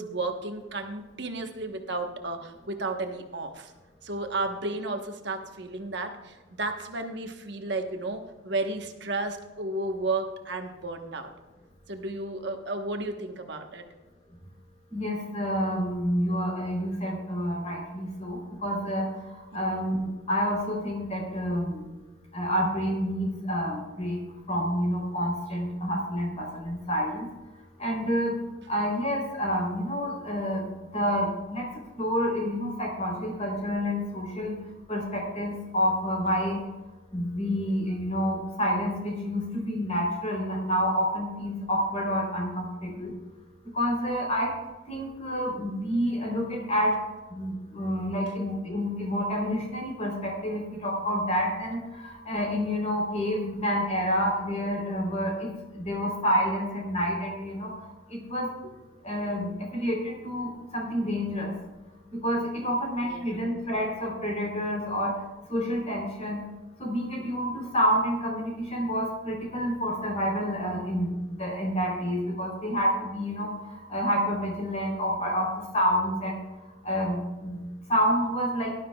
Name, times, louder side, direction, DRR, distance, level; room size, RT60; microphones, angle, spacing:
voice 1, 0.0-3.7 4.0-11.3 11.9-13.8 63.0-63.4, right 2 dB, 65° right, 5 dB, 1.2 m, -33 dB
voice 2, 14.9-19.2 19.5-21.8 22.3-24.2 24.5-27.3 27.8-28.4 28.7-30.6 30.9-31.7 32.0-34.5 34.9-36.6 37.1-43.1 43.7-44.5 44.9-47.0 47.3-55.5 55.8-57.7 58.1-58.5 59.0-61.5 62.1-65.2 65.5-66.4 66.8-76.4 76.8-78.7, equal, 35° left, 0 dB, 3.4 m, -28 dB
17.5 x 12.0 x 2.3 m, 1.2 s
head